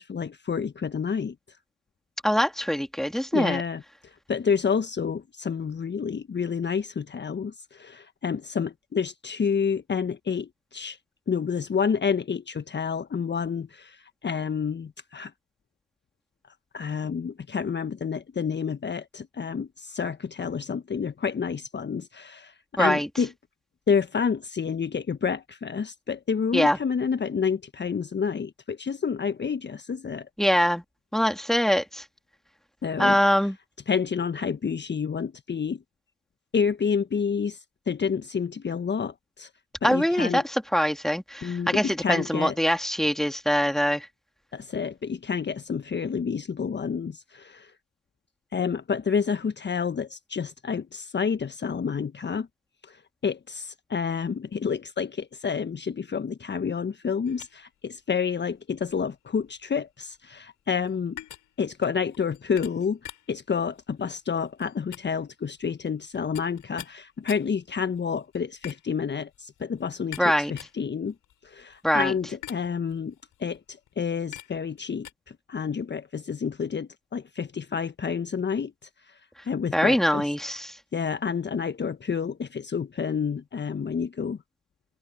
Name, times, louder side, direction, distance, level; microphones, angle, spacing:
voice 1, 0.0-1.6 3.3-11.0 11.3-15.3 16.7-23.3 23.9-30.3 32.8-33.5 33.9-35.8 36.5-39.5 39.8-40.4 41.4-42.6 44.5-47.7 48.5-52.5 52.8-61.2 61.6-71.1 71.4-73.1 73.4-80.3 80.9-84.4, left 6 dB, 30° left, 1.3 m, -29 dB
voice 2, 2.2-3.6 22.8-23.1 26.5-26.8 30.4-30.8 31.1-32.0 33.0-33.5 39.8-40.4 40.7-44.1 70.2-70.5 71.8-72.1 79.7-80.8, equal, ahead, 3.2 m, -23 dB
sound 1, 57.3-75.1, left 12 dB, 55° left, 5.6 m, -47 dB
figure-of-eight pair, 45°, 36 cm